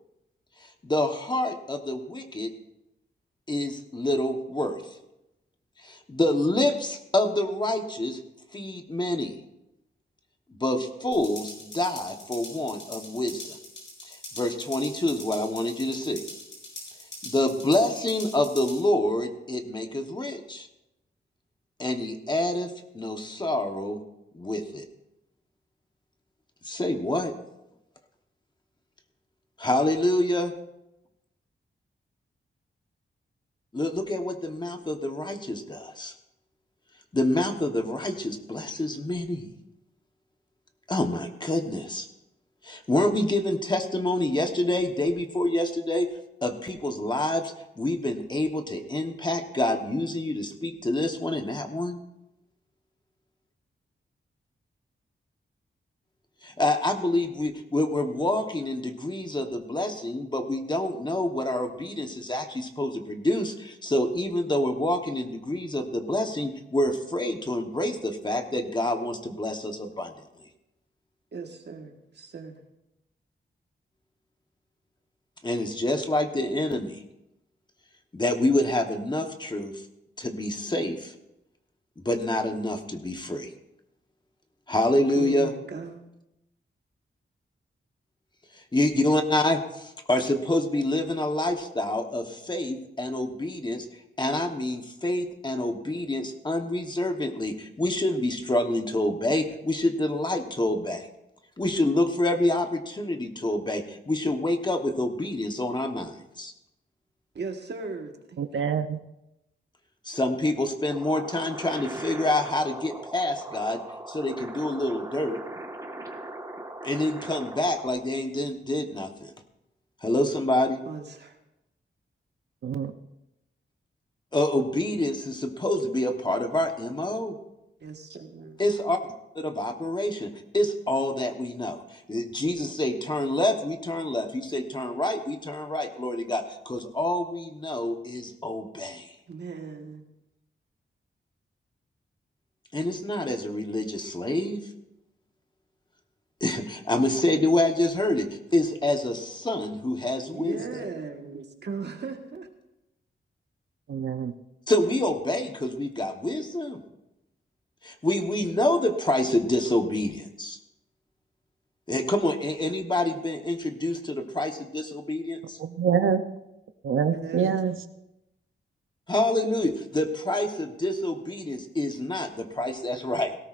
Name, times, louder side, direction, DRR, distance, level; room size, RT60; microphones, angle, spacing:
voice 1, 0.8-2.5 3.5-4.8 5.8-8.2 8.5-9.3 10.6-13.6 14.1-16.2 17.2-20.7 21.8-24.0 24.3-24.8 26.6-27.3 29.6-30.5 33.7-36.1 37.1-39.5 40.9-42.1 42.6-46.1 46.4-52.0 56.4-70.1 75.4-77.0 78.1-79.7 80.2-81.1 82.0-83.5 84.7-85.5 88.7-93.9 94.2-101.1 101.6-106.5 110.0-113.8 114.1-115.4 116.8-119.3 120.0-120.8 124.3-127.4 128.6-129.0 129.3-139.1 142.7-144.6 146.4-150.6 154.7-156.8 157.8-160.6 161.9-165.6 169.1-173.3, left 1 dB, 20° left, 5 dB, 1.1 m, -27 dB
sound 1, 11.1-18.8, left 2 dB, 65° left, 6.0 m, -42 dB
voice 2, 71.3-72.6 85.1-86.0 107.3-108.4 120.8-121.4 127.8-128.6 139.3-140.1 150.3-152.5 167.1-167.5, right 4 dB, 60° right, 3 dB, 1.5 m, -37 dB
voice 3, 108.4-109.0 122.6-122.9 153.9-154.3 165.6-166.2 166.8-167.8, right 7 dB, 85° right, 9 dB, 0.7 m, -25 dB
sound 2, 110.9-117.9, right 1 dB, 15° right, 1.5 m, -40 dB
18.0 x 17.5 x 2.5 m, 0.90 s
wide cardioid pair, 165°, 20 cm